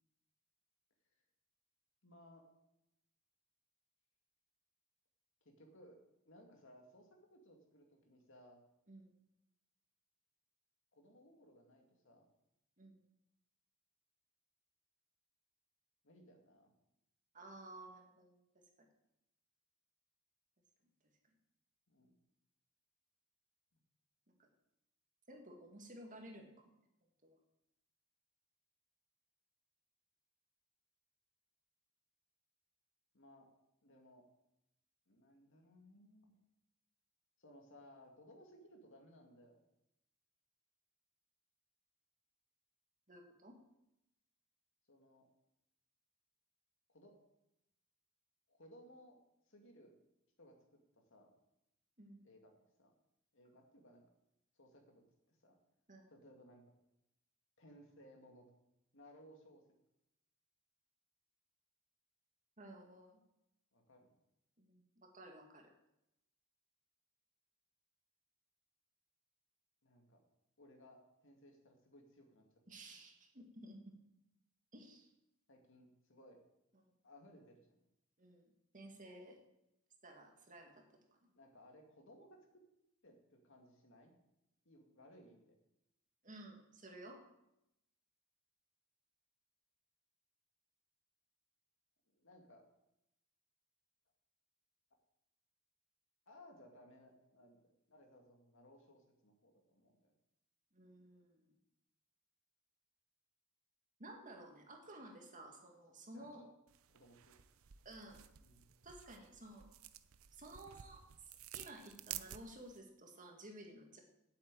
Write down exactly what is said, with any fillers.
まあ、結局、なんかさ、創作物を作るときにさ、うん、子供心がないとさ、うん。無理だよな。ああ、なるほど。確かに。確かに、確かに。うん。なんか、全部面白がれるのかもね、本当は。まあ、でも、なんだろうな。そのさ、子供すぎるとダメなんだよ。どういうこと？その、子ど、子供すぎる人が作ったさ、うん、映画ってさ、映画っていうかなんか、創作物ってさ、うん、例えばなんか、転生ものとか、ナロー小説とか、うん、うん。わかる？うん、わかるわかる。なんか、俺が転生したらすごい強くなっちゃったとかさ、最近すごいうん、溢れてるじゃん。うん。転生したらスライムだったとかね。なんかあれ子供が作ってる感じしない？いい、悪い意味で。うん、するよ。なんか、ああじゃダメな、なんだよ。あれさ、そのナロー小説の方だと思うんだよね。うん。なんだろうね。あくまでさ、その、そなんか、の、子供すぎる。うん。うん。確かに、その、その、今言ったナロー小説とさ、ジブリのジャ、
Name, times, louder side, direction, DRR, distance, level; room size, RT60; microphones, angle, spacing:
voice 1, 2.0-2.5 5.4-6.0 6.2-8.6 10.9-12.3 16.0-16.7 21.9-22.1 23.7-23.8 33.1-33.5 33.8-34.3 35.1-36.4 37.4-39.6 44.9-45.3 46.9-47.2 48.5-49.2 49.5-50.0 50.4-51.4 52.2-52.5 52.8-52.9 53.3-54.0 54.6-55.6 56.1-56.6 57.6-58.5 58.9-59.6 63.7-64.2 69.8-70.2 70.6-72.8 75.5-76.4 77.0-77.8 81.3-82.6 83.0-84.1 84.6-85.6 92.1-92.6 96.3-100.1 105.9-106.5 106.9-107.3 108.4-108.6, equal, 65° left, 2 dB, 2.3 m, -62 dB
voice 2, 17.3-18.4 18.8-18.9 24.4-24.5 25.3-26.7 27.2-27.4 43.1-43.6 52.0-52.2 55.9-56.0 62.6-63.2 64.6-65.7 72.7-73.9 74.7-75.1 78.2-78.5 78.7-79.4 80.0-80.8 86.2-87.2 100.7-101.5 104.0-106.5 107.8-108.2 108.8-109.7 110.3-111.0 111.5-114.0, right 1 dB, 40° right, 2 dB, 2.1 m, -54 dB
sound 1, 106.7-112.8, right 12 dB, 75° right, 0.6 m, -53 dB
8.4 x 7.9 x 9.1 m, 0.85 s
head